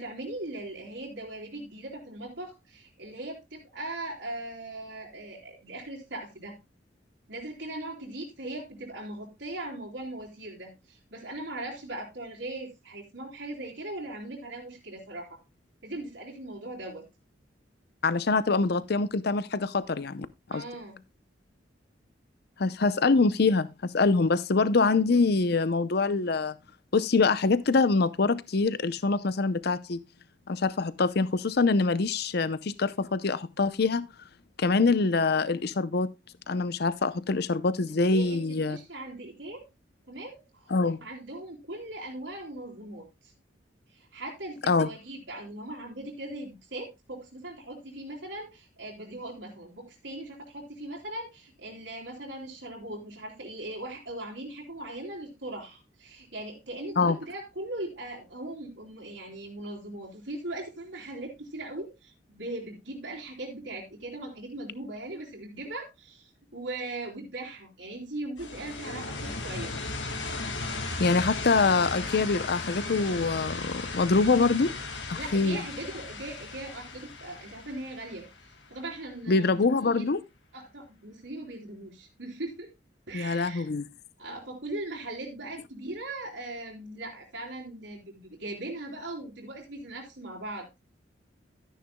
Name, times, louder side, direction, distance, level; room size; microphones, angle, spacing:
voice 1, 0.0-6.6 7.3-15.4 15.8-17.0 20.5-21.0 38.1-38.4 38.7-39.6 40.1-43.3 43.9-69.7 75.1-78.3 78.7-79.6 79.9-80.1 80.5-82.7 83.1-83.7 84.2-90.7, right 2 dB, 90° right, 3.4 m, -39 dB
voice 2, 18.0-20.6 22.6-26.5 26.9-30.0 30.5-34.1 34.6-36.1 36.5-38.8 40.7-41.0 44.7-44.9 57.0-57.2 71.0-74.7 75.1-75.6 79.3-80.2 83.1-83.9, left 3 dB, 60° left, 0.6 m, -25 dB
sound 1, 68.4-79.1, left 3 dB, 80° left, 2.0 m, -36 dB
12.5 x 10.0 x 2.2 m
head